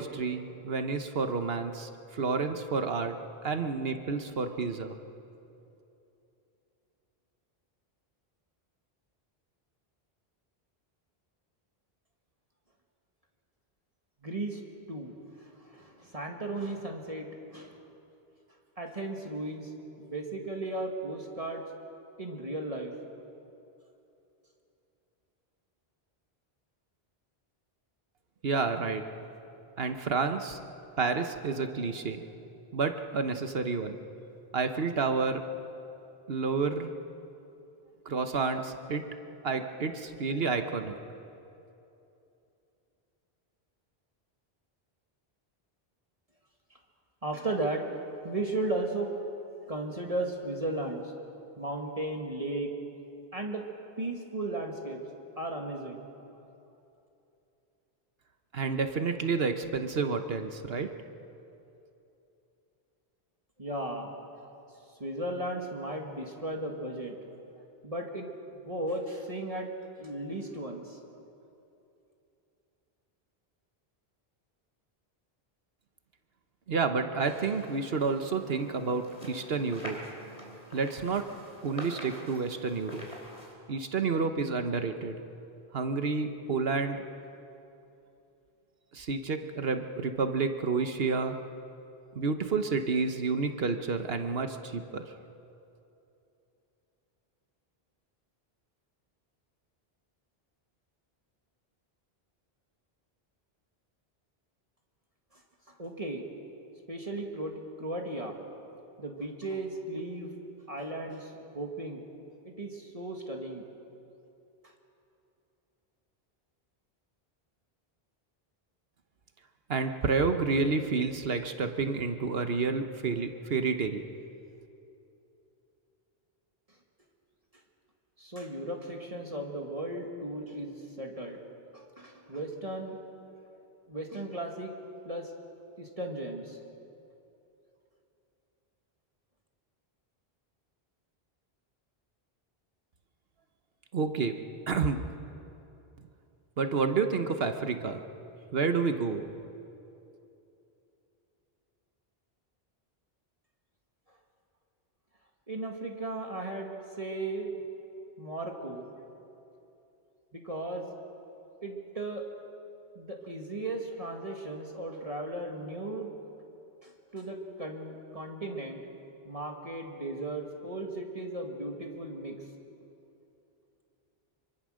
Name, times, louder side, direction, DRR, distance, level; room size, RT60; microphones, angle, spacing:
voice 1, 0.0-3.2 3.4-5.0 28.4-29.0 29.8-30.6 31.0-32.2 32.7-34.0 34.5-35.4 36.3-36.9 38.0-39.0 39.4-41.0 58.5-60.9 76.7-80.0 80.7-81.2 81.6-83.0 83.7-85.2 85.7-87.0 88.9-91.3 92.1-95.0 119.7-124.0 143.9-144.4 144.7-145.0 146.6-148.0 148.5-149.2, right 4 dB, 70° right, 7 dB, 1.3 m, -30 dB
voice 2, 14.2-14.6 14.9-15.1 15.4-17.3 17.5-17.8 18.8-19.7 20.0-21.6 22.2-22.9 46.7-46.8 47.2-47.9 48.2-49.1 49.7-51.1 51.6-52.7 53.3-53.6 54.0-55.0 55.4-56.1 63.6-64.1 65.0-67.3 67.8-69.7 70.0-71.0 105.7-106.2 106.9-108.4 109.0-110.3 110.7-112.0 112.5-113.6 128.2-131.4 131.7-133.0 133.9-134.8 135.0-135.3 135.8-136.6 155.5-156.7 157.0-157.5 158.2-158.9 160.3-160.9 161.6-162.3 163.0-166.1 166.8-168.8 169.2-172.4, right 2 dB, 35° right, 1 dB, 2.0 m, -36 dB
sound 1, 77.2-83.5, equal, 30° left, 3.7 m, -46 dB
26.0 x 24.0 x 6.4 m, 2.9 s
omnidirectional pair, 1.0 m